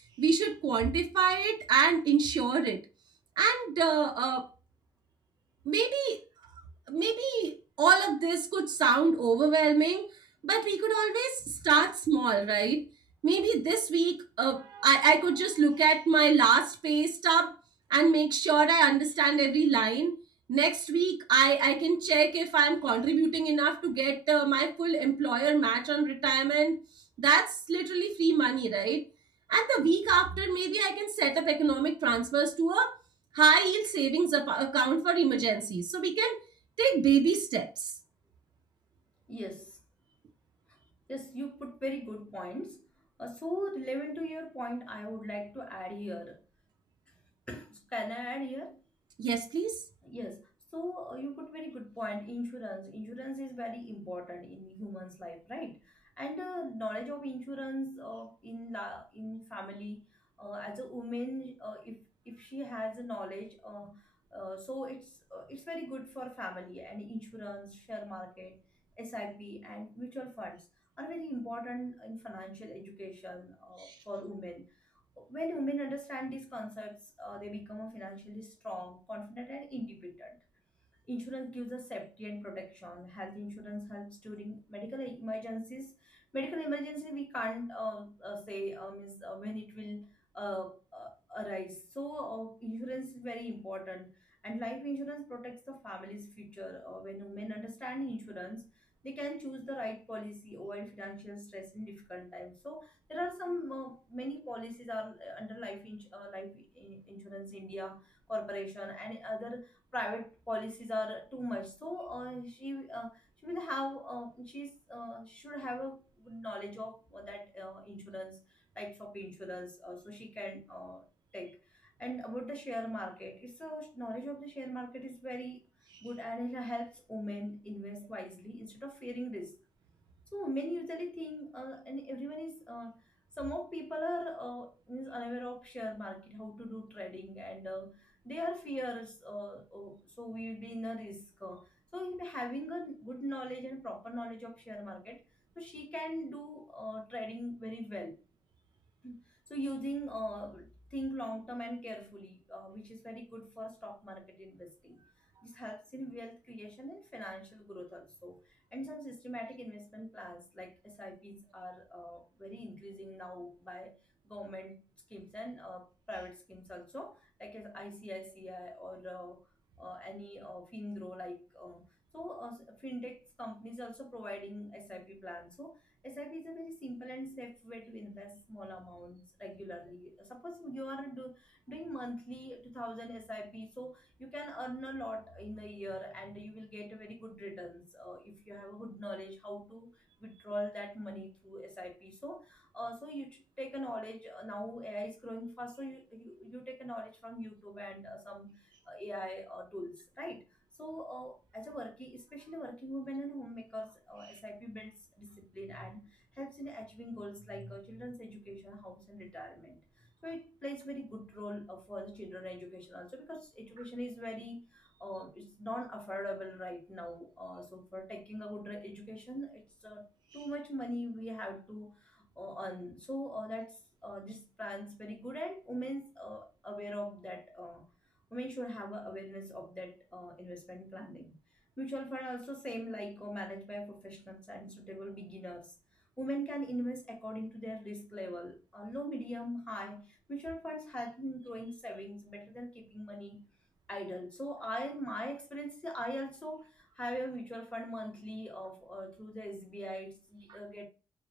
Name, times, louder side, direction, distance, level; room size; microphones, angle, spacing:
voice 1, 0.2-2.8 3.4-4.5 5.7-6.2 6.9-10.1 10.4-12.8 13.2-17.5 17.9-20.1 20.5-26.8 27.2-29.0 29.5-33.0 33.3-36.4 36.8-37.7 49.2-49.8 73.8-73.9, right 6 dB, 85° right, 0.4 m, -26 dB
voice 2, 39.3-39.8 40.7-40.8 41.1-42.8 43.2-46.4 47.5-48.8 50.0-60.0 60.4-68.6 69.0-70.6 71.0-74.7 75.2-80.4 81.1-98.7 99.0-118.4 118.8-121.1 121.3-125.6 126.0-129.6 130.3-133.0 133.4-141.6 141.9-145.2 145.6-148.2 149.0-149.2 149.5-155.0 155.4-158.4 158.7-164.0 164.2-164.8 165.1-169.4 169.8-171.8 172.1-175.7 176.0-189.9 190.2-198.6 198.9-200.5 200.8-209.8 210.2-223.8 224.0-227.8 228.3-231.3 231.8-235.7 236.2-243.5 243.9-250.8, equal, 15° left, 0.9 m, -41 dB
2.5 x 2.0 x 2.9 m
cardioid pair, 85°, 7 cm